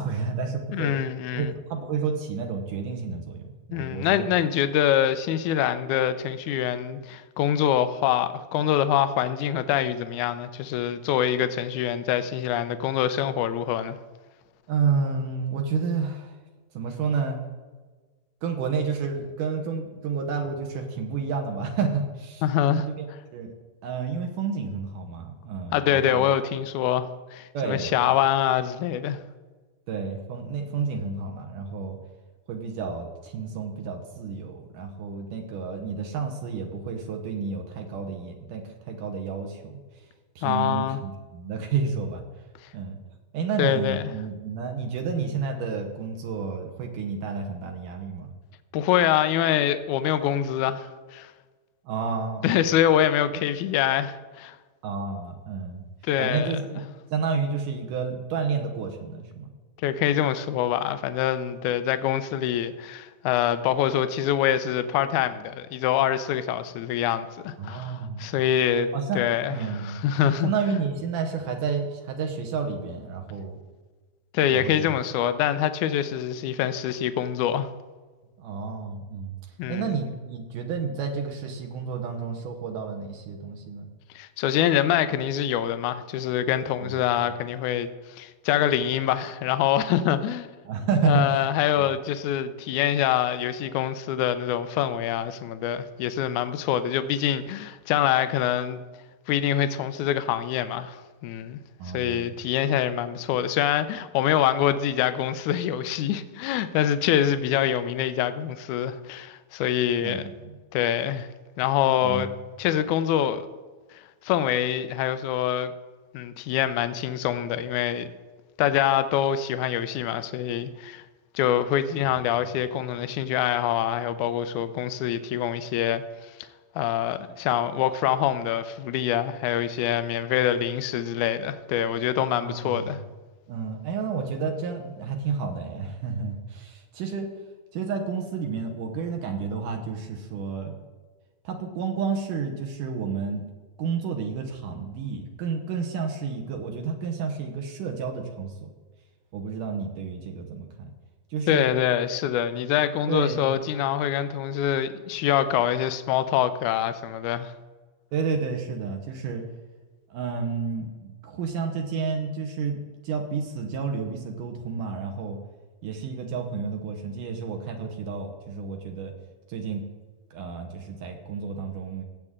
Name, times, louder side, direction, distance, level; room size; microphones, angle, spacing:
voice 1, 0.0-0.9 1.3-4.3 14.7-16.4 16.7-17.4 18.4-22.4 22.8-23.1 23.3-23.5 23.8-26.3 27.5-28.1 29.9-32.0 32.5-39.8 40.4-42.2 42.7-43.0 43.3-48.3 51.9-52.6 54.8-55.9 56.2-56.8 57.1-59.5 67.6-68.3 68.9-69.2 69.5-70.0 70.4-73.6 74.5-74.9 78.4-79.4 79.7-83.9 86.8-86.9 90.7-91.4 91.8-91.9 101.8-102.3 110.0-110.6 112.0-112.3 132.3-133.0 133.5-137.3 137.7-140.7 141.4-143.5 143.8-148.7 149.3-150.9 151.3-151.7 153.1-153.5 158.1-159.4 160.1-165.4 165.8-169.1 169.5-169.8 170.3-172.0, right 5 dB, 70° right, 2.4 m, -30 dB
voice 2, 0.7-1.5 3.7-14.0 22.4-22.8 25.7-29.2 40.4-41.0 43.6-44.1 48.7-51.3 52.4-54.6 56.1-56.5 59.8-68.9 69.1-70.5 74.3-77.7 79.6-79.8 84.1-90.5 91.0-98.8 99.3-101.6 101.9-110.2 110.7-111.3 111.6-112.3 112.6-113.4 114.2-115.7 116.1-118.1 118.6-121.0 121.3-126.0 126.7-133.0 151.5-157.5, left 10 dB, 90° left, 1.7 m, -25 dB
16.5 x 7.9 x 3.7 m
omnidirectional pair, 4.1 m